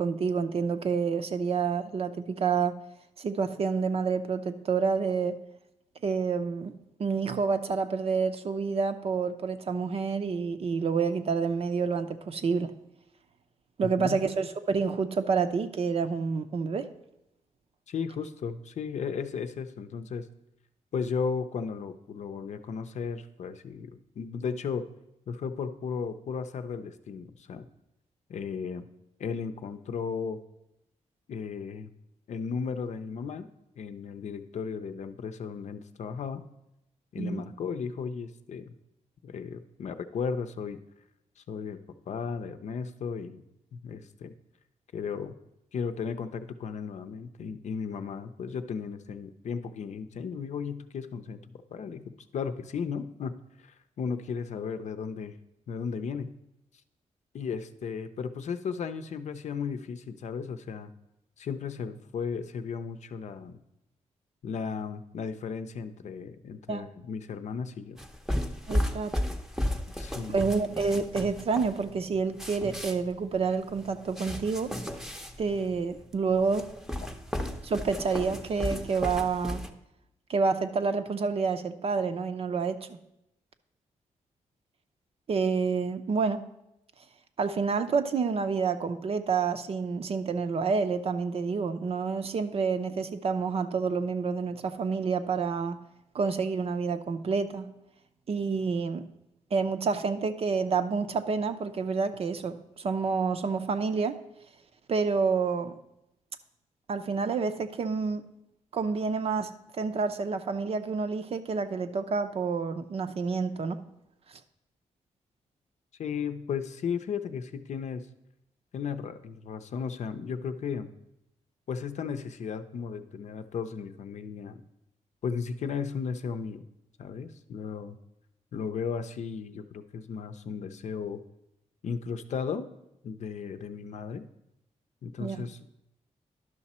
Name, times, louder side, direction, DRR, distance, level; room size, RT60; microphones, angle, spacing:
voice 1, 0.0-2.8 3.2-5.4 6.0-6.7 7.0-12.7 13.8-16.9 37.2-37.4 66.7-66.8 68.7-69.2 70.3-74.7 75.4-76.7 77.6-79.6 80.3-83.0 85.3-86.5 87.4-95.8 96.1-97.7 98.3-99.0 99.5-104.2 104.9-105.8 106.9-108.3 108.7-113.8 135.2-135.4, right 5 dB, 50° right, 9 dB, 0.6 m, -28 dB
voice 2, 17.9-20.2 20.9-24.8 25.3-27.6 28.3-28.9 29.2-30.4 31.3-31.9 32.3-33.5 33.8-36.5 37.1-38.7 39.2-40.8 41.4-41.8 42.1-43.4 43.7-44.3 44.9-45.3 45.7-51.4 51.7-55.4 55.7-56.3 57.3-60.9 61.4-63.6 64.4-68.0 70.0-70.4 76.3-76.5 116.0-118.0 118.7-120.9 121.7-124.6 125.2-126.6 127.0-128.0 128.5-131.2 131.8-132.7 133.0-134.2 135.0-135.7, left 6 dB, 70° left, 10 dB, 0.6 m, -35 dB
sound 1, 68.0-79.7, left 1 dB, ahead, 0.7 m, -34 dB
11.5 x 6.0 x 4.2 m, 0.87 s
wide cardioid pair, 115°, 13 cm